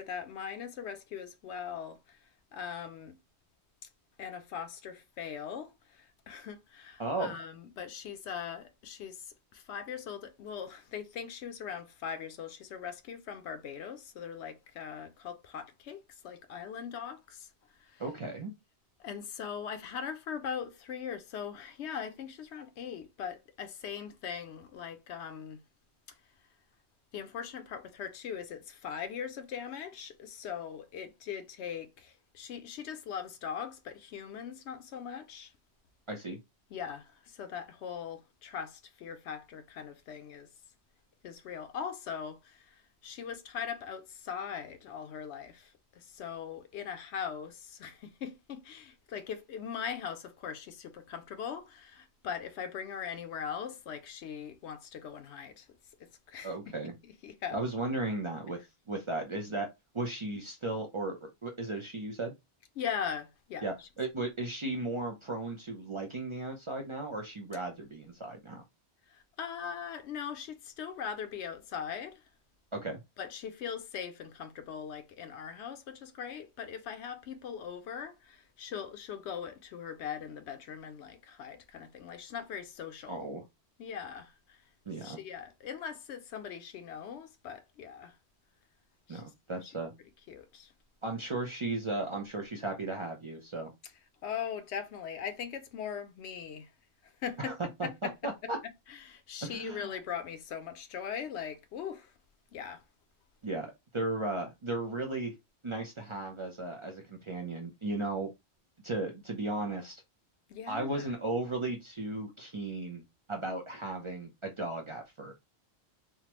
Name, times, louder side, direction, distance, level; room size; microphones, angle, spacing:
voice 1, 0.0-2.2 2.5-3.2 4.2-17.5 17.8-18.0 19.0-25.6 27.1-35.5 36.7-40.5 41.2-55.7 56.0-56.5 57.0-57.6 62.8-63.6 69.1-72.2 73.2-83.2 83.8-84.6 85.0-88.1 89.1-89.2 89.6-89.7 90.3-90.7 94.2-96.7 97.2-98.5 98.9-102.1 102.5-102.8 110.5-111.1, left 7 dB, 85° left, 0.9 m, -40 dB
voice 2, 7.0-7.4 18.0-18.5 36.1-36.4 56.4-56.9 57.5-58.6 58.9-59.7 59.9-62.3 63.6-68.6 72.7-73.0 83.1-83.4 84.9-85.2 89.1-89.9 91.0-93.7 97.4-97.5 97.8-97.9 98.2-98.6 99.4-99.9 103.4-105.3 105.6-108.3 108.8-110.0 110.7-113.0 113.3-115.3, right 2 dB, 40° right, 0.4 m, -35 dB
3.4 x 2.0 x 2.9 m
omnidirectional pair, 1.1 m